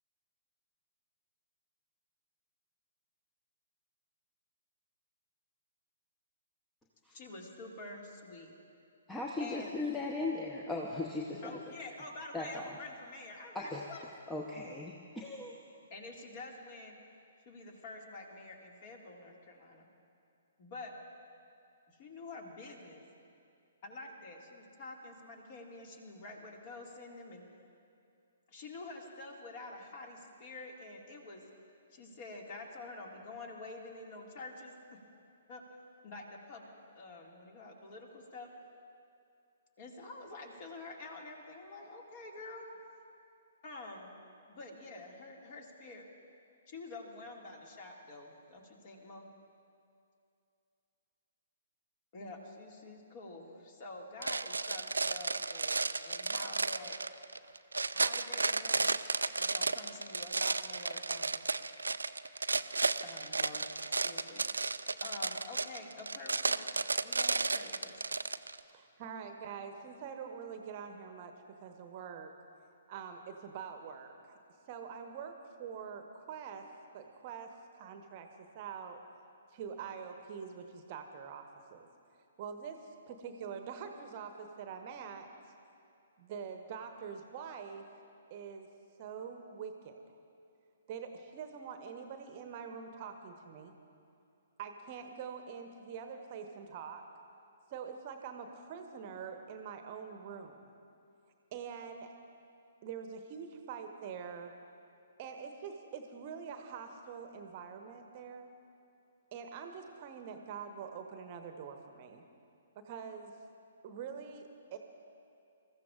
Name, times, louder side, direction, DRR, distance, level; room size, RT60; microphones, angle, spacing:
voice 1, 7.1-8.5 9.4-9.8 11.4-14.0 15.9-17.0 17.5-19.9 20.6-20.9 21.9-23.0 23.8-27.5 28.5-31.4 31.9-35.0 35.5-35.6 36.0-38.5 39.8-42.7 43.6-44.1 44.5-46.1 46.7-49.3 52.1-57.0 57.9-58.9 59.4-61.4 63.0-66.7 67.0-68.0, left 2 dB, 40° left, 1 dB, 2.1 m, -48 dB
voice 2, 9.1-11.6 12.3-12.8 13.5-13.8 14.3-15.6, left 2 dB, 10° left, -2 dB, 0.9 m, -38 dB
sound 1, 54.2-68.6, right 3 dB, 75° right, 0.4 m, -33 dB
voice 3, 68.7-71.3 71.6-72.3 72.9-74.4 74.7-76.6 76.9-77.5 77.8-79.0 79.5-81.4 81.7-81.9 82.4-82.8 83.1-85.3 86.2-87.8 88.3-88.7 89.0-90.0 90.9-93.7 94.6-97.0 97.7-100.7 101.5-102.1 102.8-104.5 105.2-108.5 109.3-112.2 112.7-113.3 113.8-114.8, right 6 dB, 35° right, 6 dB, 1.0 m, -45 dB
27.0 x 14.5 x 2.5 m, 2.5 s
figure-of-eight pair, 125°, 0 cm